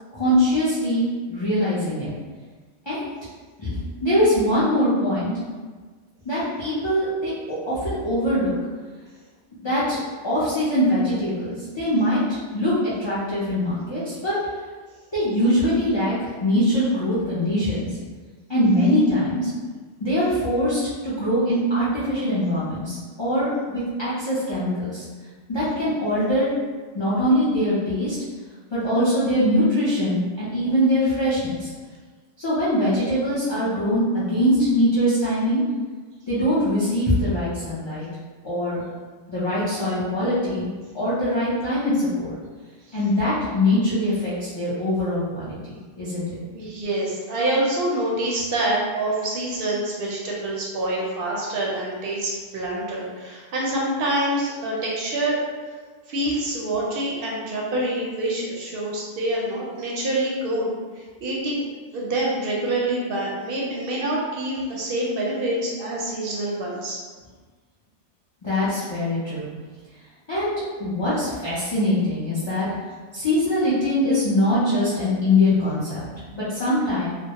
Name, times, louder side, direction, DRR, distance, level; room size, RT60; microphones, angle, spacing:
voice 1, 0.1-2.1 2.9-3.0 3.6-5.3 6.2-8.5 9.6-10.0 10.2-14.3 15.1-18.0 18.5-19.5 20.0-25.0 25.5-26.5 26.9-28.2 28.7-31.7 32.4-35.6 36.3-38.1 38.4-38.8 39.3-40.7 40.9-42.3 42.9-45.6 46.0-46.4 68.4-69.5 70.3-70.5 70.8-72.7 73.1-76.0 76.3-77.1, left 1 dB, 40° left, -11 dB, 0.3 m, -22 dB
voice 2, 46.5-55.4 56.1-61.6 61.9-67.0, right 1 dB, 60° right, -4 dB, 0.7 m, -26 dB
2.2 x 2.0 x 2.8 m, 1.4 s
omnidirectional pair, 1.2 m